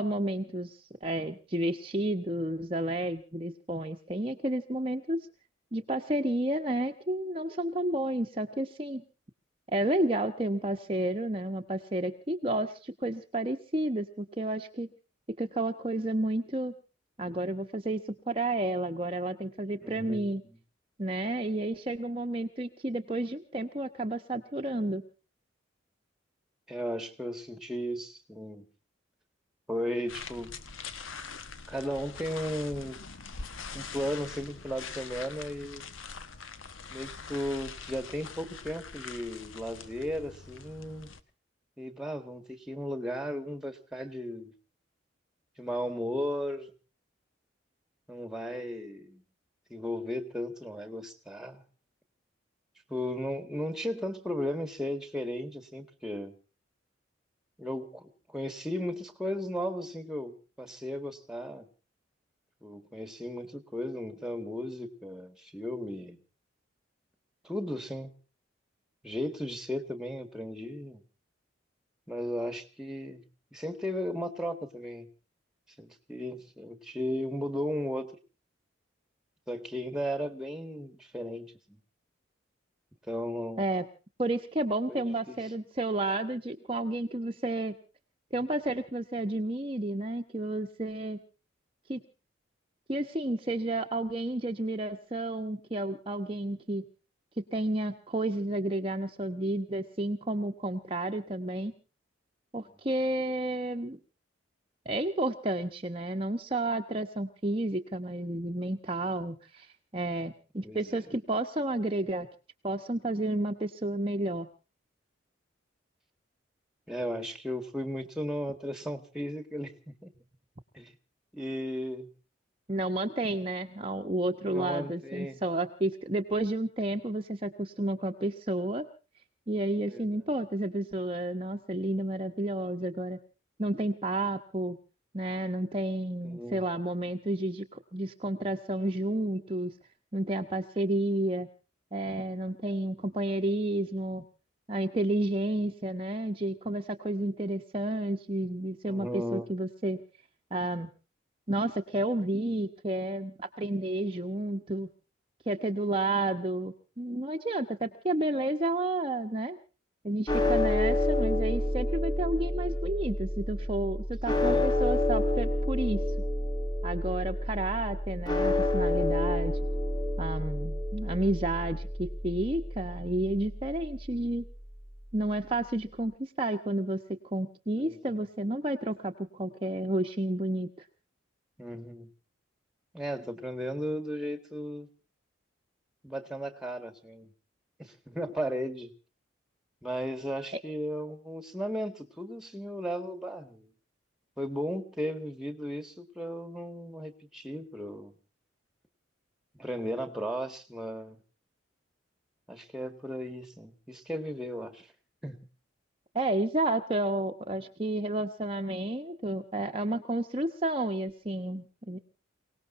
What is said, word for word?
momentos é, divertidos, alegres, bons. Tem aqueles momentos de parceria, né, que não são tão bons. Só que assim, é legal ter um parceiro, né, uma parceira que goste de coisas parecidas, porque eu acho que fica aquela coisa muito, agora eu vou fazer isso para ela, agora ela tem que fazer para Uhum. mim, né? E aí chega um momento em que depois de um tempo acaba saturando. É, eu acho que eu senti isso. Assim. Foi, tipo, cada um tem um, um plano sempre no final de semana e meio que tu já tem pouco tempo de lazer, assim, e pá, vão ter que ir num lugar, um vai ficar de, de mau humor, não vai se envolver tanto, não vai gostar. Tipo, não, não tinha tanto problema em ser diferente, assim, porque eu co- conheci muitas coisas novas, assim, que eu passei a gostar. Eu conheci muita coisa, muita música, filme, tudo, assim. Jeito de ser também, eu aprendi. Mas eu acho que e sempre teve uma troca também. Sinto que a gente um mudou um outro. Só que ainda era bem diferente, assim. Então, É, por isso que é bom foi ter um parceiro difícil. do seu lado, de, com alguém que você, ter um parceiro que você admire, né? Que você, que, que assim, seja alguém de admiração, que al- alguém que, que tenha coisas a agregar na sua vida, assim como o contrário também. Porque é importante, né? Não só a atração física, mas mental, é, de Pois pessoas que é. possam agregar, que te possam fazer uma pessoa melhor. É, eu acho que eu fui muito na atração física ali. E Não mantém, né? ao- O outro não lado, assim, mantém. só a física. Depois de um tempo, você se acostuma com a pessoa, e aí, assim, não Exato. importa se a pessoa, nossa, linda, maravilhosa, agora não tem papo, né? Não tem, sei Sim, lá, momentos de de- descontração juntos, não tem a parceria, é, não tem um companheirismo, a inteligência, né? De conversar coisas interessantes, de ser uma pessoa que uhum, você. ah, nossa, quer ouvir, quer aprender junto, quer ter do lado. Não adianta, até porque a beleza, ela, né? A gente fica nessa, mas aí sempre vai ter alguém mais bonito, se tu for, se tu tá com uma pessoa só por, por isso. Agora, o caráter, né? A personalidade, a, a amizade que fica, aí é diferente de. Não é fácil de conquistar, e quando você conquista, você não vai trocar por qualquer rostinho bonito. uhum. É, tô aprendendo do jeito batendo a cara, assim, na parede. Mas eu acho que é um ensinamento. Tudo assim eu levo, bah, foi bom ter vivido isso para eu não, não repetir, para eu aprender na próxima. Acho que é por aí, assim. Isso que é viver, eu acho. É, exato. Eu acho que relacionamento é é uma construção e assim,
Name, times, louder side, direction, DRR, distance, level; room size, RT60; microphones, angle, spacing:
voice 1, 0.0-5.2 5.7-9.0 9.7-14.9 15.4-16.7 17.2-18.0 18.3-20.4 21.0-25.0 83.6-83.8 84.2-87.7 88.3-91.2 91.9-92.0 92.9-96.8 97.5-101.7 102.5-104.0 104.8-109.7 109.9-112.3 112.6-114.5 122.7-128.8 129.5-133.2 133.6-134.8 135.1-139.7 140.1-141.5 141.9-144.3 144.7-150.0 150.5-150.9 151.5-154.9 155.5-159.6 160.0-166.0 166.8-169.6 170.2-174.4 175.1-177.0 177.3-180.9 206.1-212.0, right 1 dB, 25° right, 2 dB, 1.1 m, -31 dB
voice 2, 19.8-20.3 26.7-28.6 29.7-30.5 31.7-33.1 33.7-35.8 36.9-41.1 41.8-44.5 45.6-46.7 48.1-49.2 49.7-51.6 52.9-56.3 57.6-61.7 62.6-66.2 67.4-68.1 69.0-71.0 72.1-73.2 73.5-75.1 75.8-78.1 79.5-81.8 83.1-83.6 84.9-85.4 110.6-111.0 116.9-120.1 120.7-120.9 121.3-122.1 124.4-125.4 129.8-130.1 136.2-136.6 148.8-149.5 164.3-164.7 177.8-178.0 181.6-182.1 182.9-184.9 186.0-187.3 187.8-188.9 189.8-193.7 194.4-198.1 199.6-201.2 202.5-204.9 205.2-205.5, equal, ahead, 8 dB, 1.8 m, -35 dB
sound 1, 30.1-41.2, left 5 dB, 80° left, 1.3 m, -43 dB
sound 2, 160.3-174.5, left 1 dB, 20° left, 1.4 m, -29 dB
29.5 x 18.5 x 2.7 m, 0.35 s
head